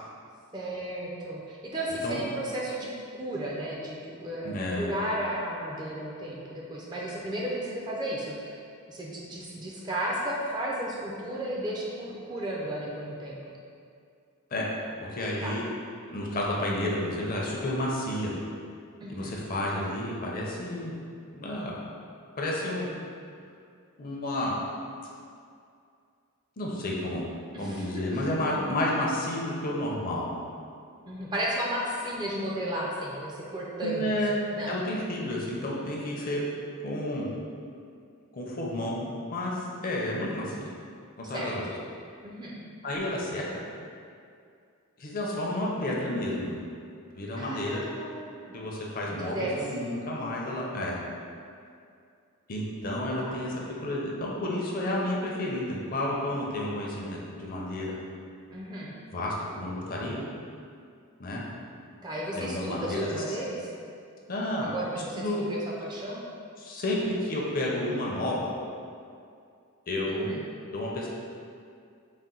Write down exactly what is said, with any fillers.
Certo. Então, assim, Então seria um processo de cura, né, de cu eh, É. curar a a ruda, né, o tempo depois. Mas você primeiro precisa fazer isso, você de des descasca, faz a escultura e deixa cu curando ali por um tempo. É, porque Tá. ali, no caso da paineira, por exemplo, ela é super macia, e você Uhum. faz ali, parece, ah, parece um uma não sei como como dizer, mas é ma mais macio do que o normal. Uhum. Parece uma massinha de modelar, assim, você cortando, Né, assim. ela Não? tem fibras, então tem que ser com com formão, mas é, é muito macia, com toda a Certo. razão. Uhum. Aí ela seca e se transforma numa pedra mesmo, vira madeira, e você faz móveis e Endurece. nunca mais ela é. Então ela tem essa peculiaridade, então por isso é a minha preferida. Claro, como eu tenho um conhecimento de madeira Uhum. vasto, como eu gostaria, né, Tá, e você tendo estuda sobre madeiras madeiras? Não, Agora que você estudo descobriu essa paixão? sempre que eu pego uma nova eu Uhum. dou uma pesqui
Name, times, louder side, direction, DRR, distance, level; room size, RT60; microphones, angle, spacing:
voice 1, 0.5-2.9 3.1-8.6 8.9-13.4 15.4-15.6 19.0-19.4 27.5-28.0 28.4-28.7 31.1-34.2 34.5-34.8 41.2-41.6 42.2-42.6 47.4-48.5 49.0-49.5 53.2-53.3 58.5-58.9 62.0-63.7 64.6-66.3 70.1-70.4, right 1 dB, 20° right, -4 dB, 0.4 m, -34 dB
voice 2, 4.4-4.9 14.5-14.7 15.0-15.6 16.1-18.3 19.1-21.0 21.3-21.8 22.4-22.9 24.0-24.6 26.6-27.3 27.6-30.3 33.8-34.4 34.7-36.4 36.8-37.3 38.3-40.7 41.3-41.6 42.8-43.4 45.0-46.6 47.1-47.8 48.5-51.0 52.5-58.0 59.1-60.2 61.2-61.4 62.3-63.1 64.3-64.7 65.1-65.4 66.6-68.5 69.9-70.3 70.7-71.1, left 1 dB, 40° left, -3 dB, 0.5 m, -31 dB
4.2 x 2.1 x 3.7 m, 2.4 s
head